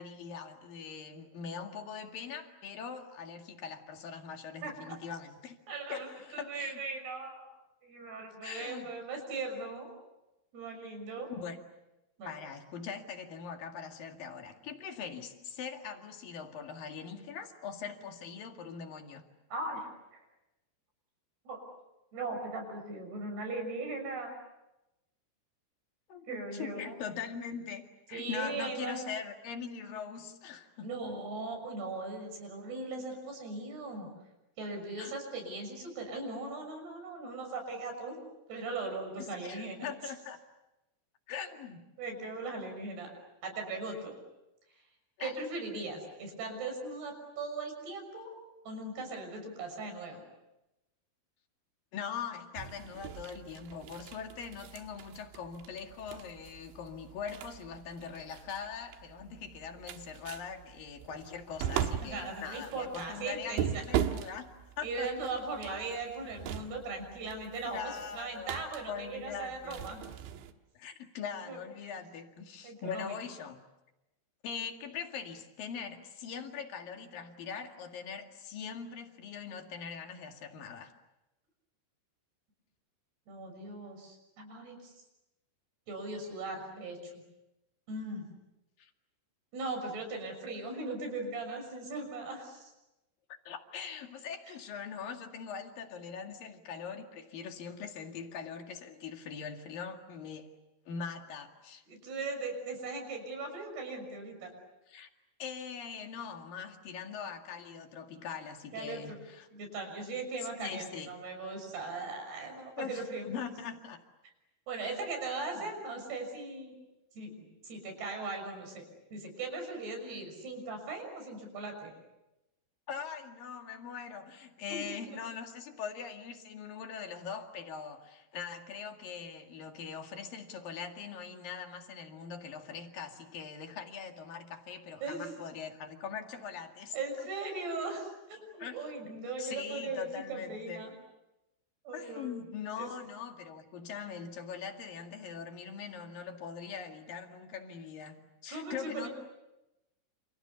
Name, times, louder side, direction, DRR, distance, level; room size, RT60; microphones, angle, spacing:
voice 1, 0.0-5.6 5.9-6.8 8.4-8.9 11.3-11.6 12.2-19.3 26.1-30.9 35.0-35.1 39.2-40.4 41.3-41.8 45.2-45.4 51.9-64.5 64.8-65.1 67.7-68.5 68.9-69.8 70.7-73.6 74.4-80.9 88.8-88.9 93.3-100.5 100.9-101.8 104.9-105.1 105.4-109.5 110.4-111.1 112.8-114.0 115.5-115.7 122.9-137.3 138.6-138.8 139.4-140.8 141.9-149.1, left 6 dB, 55° left, 4 dB, 3.4 m, -42 dB
voice 2, 5.7-6.1 6.3-7.5 7.8-9.9 10.5-11.3 12.2-12.3 19.5-20.2 21.5-21.6 22.1-24.3 26.3-27.0 28.1-29.0 30.8-34.1 34.6-38.2 38.5-40.1 42.0-43.1 43.4-44.1 45.2-48.4 48.7-50.2 62.0-63.8 64.8-70.0 71.5-71.6 72.6-73.1 83.3-84.9 85.9-87.1 87.9-88.3 89.5-92.7 101.9-104.5 108.7-109.2 109.5-113.3 114.7-116.8 117.2-118.8 119.1-121.9 124.7-125.2 135.0-135.2 136.9-140.9 141.8-142.3 142.8-142.9 148.5-149.1, right 3 dB, 55° right, 4 dB, 8.2 m, -39 dB
sound 1, 52.6-70.5, right 10 dB, 75° right, 3.5 m, -40 dB
29.5 x 29.0 x 7.0 m, 0.96 s
omnidirectional pair, 5.5 m